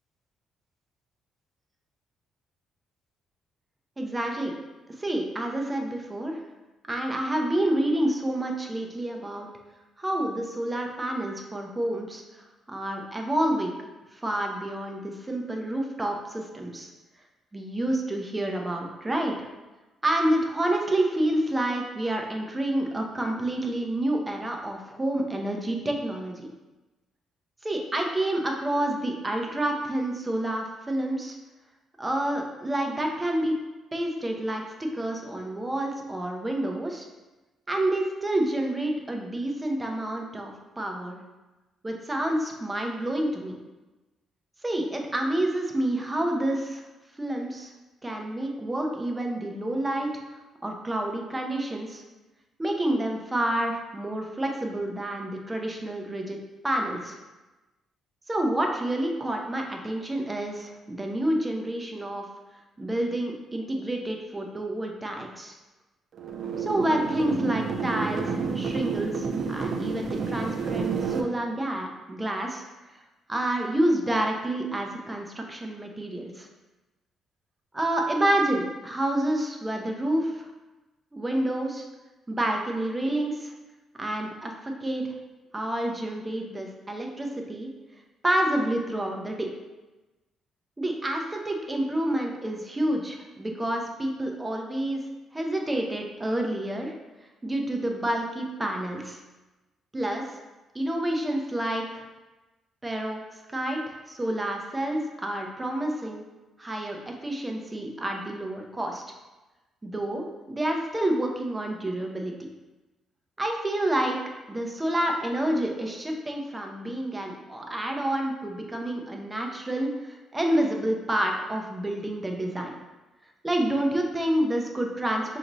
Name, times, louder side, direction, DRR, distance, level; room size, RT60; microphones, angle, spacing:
voice 1, 4.0-4.5 5.0-6.4 6.8-9.5 10.0-12.2 12.7-13.7 14.1-16.9 17.5-19.3 20.0-26.5 27.6-31.4 32.0-33.6 33.9-37.1 37.7-41.2 41.8-43.5 44.6-46.8 47.2-47.7 48.0-50.1 50.6-52.0 52.6-57.2 58.3-62.2 62.8-65.6 66.6-72.6 73.3-76.5 77.7-80.5 81.1-81.8 82.3-83.5 83.9-85.1 85.5-87.7 88.2-89.5 90.8-95.0 95.3-96.9 97.4-99.2 99.9-100.2 100.7-102.0 102.8-106.2 106.6-109.0 109.8-112.3 113.4-114.2 114.5-122.7 123.4-125.4, right 1 dB, 20° right, 2 dB, 0.6 m, -28 dB
sound 1, 66.2-71.2, right 5 dB, 55° right, 0.4 m, -30 dB
4.9 x 2.7 x 3.0 m, 1.1 s
cardioid pair, 90°, 0 cm